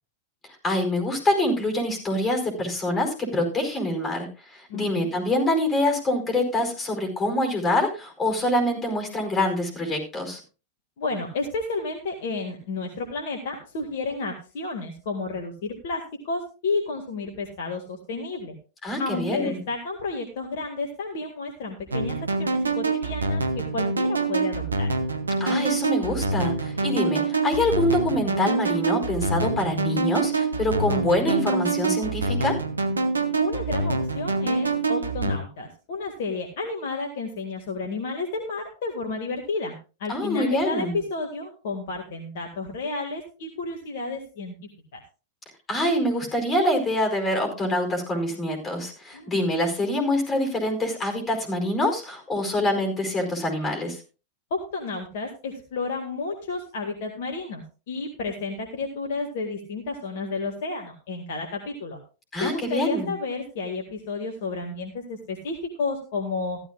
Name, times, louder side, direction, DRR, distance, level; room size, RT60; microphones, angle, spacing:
voice 1, 0.6-4.3 4.5-10.4 18.8-19.6 25.4-32.6 40.1-41.0 45.7-54.0 62.3-63.1, left 1 dB, 15° left, 4 dB, 4.7 m, -25 dB
voice 2, 4.7-5.1 11.0-18.5 19.0-24.9 33.4-44.5 44.9-45.0 49.1-49.4 54.5-62.0 62.4-66.6, left 3 dB, 55° left, 2 dB, 1.9 m, -31 dB
sound 1, 21.9-35.4, right 3 dB, 75° right, 1.1 m, -25 dB
15.0 x 12.5 x 2.4 m, 0.32 s
figure-of-eight pair, 90°, 0 cm